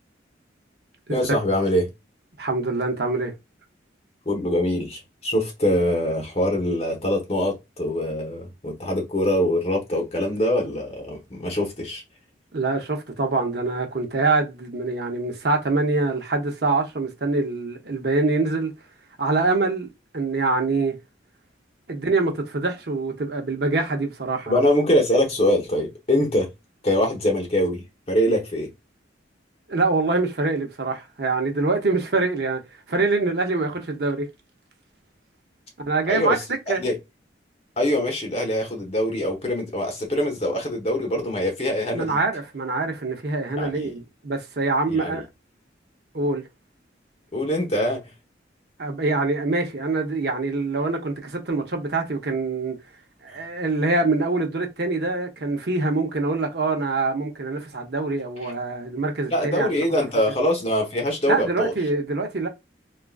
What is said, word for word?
يا ازيك؟ صاحبي عامل ايه؟ الحمد لله، انت عامل ايه؟ كله جميل. شفت آه، حوار الثلاث نقط و- واتحاد الكورة والرابطة والكلام ده ولا ما شفتش؟ لا، شفت طبعا. ده انا كنت قاعد من يعني من الساعة تمانية لحد الساعة عشرة مستني ال- البيان ينزل، على امل ان يعني الدنيا ما تتفضحش وتبقى بالبجاحة دي طب بصراحة. انا ممكن اسألك سؤال؟ طيب انت كواحد زملكاوي فارق لك في ايه؟ لا والله مش فارق لي بصراحة، يعني دلوقتي مش فارق لي، يعني فارق لي ان الاهلي ما ياخدش الدوري. انا جاي ايوه معاك بس سكة. الاهلي، ايوه ماشي، الاهلي هياخد الدوري او بيراميدز، او اصل بيراميدز لو اخد الدوري برضه ما هي فيها اهانة ما انا ليك. عارف ما انا عارف ان فيها اهانة ليا، يعني بس يا عم يعني اقول. قول انت آه. أب- يعني ماشي، انا د- يعني لو انا كنت كسبت الماتشات بتاعتي وكان آه، اللي هي من اول الدور الثاني ده كان فيها، ممكن اقول لك اه انا ممكن انافس على الدوري او آه، المركز لا الثاني دوري عشان ايه ده؟ اخد انت افريقيا. خلاص ده ما فيهاش لا دوري ابطال. دلوقتي دلوقتي لا.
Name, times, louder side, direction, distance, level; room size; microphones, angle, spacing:
voice 1, 1.1-1.9 4.3-12.0 24.5-26.5 26.8-27.8 28.1-28.7 36.1-36.4 36.8-36.9 37.8-42.2 43.6-43.9 44.9-45.2 47.3-48.0 59.3-61.7, left 1 dB, 35° left, 0.9 m, -23 dB
voice 2, 2.4-3.3 12.5-18.7 19.2-21.0 21.9-24.6 29.7-32.6 32.9-34.3 35.8-36.4 36.7-36.8 41.9-45.3 46.1-46.4 48.8-52.8 53.2-59.8 61.3-62.5, right 3 dB, 60° right, 0.7 m, -24 dB
3.6 x 2.4 x 2.3 m
head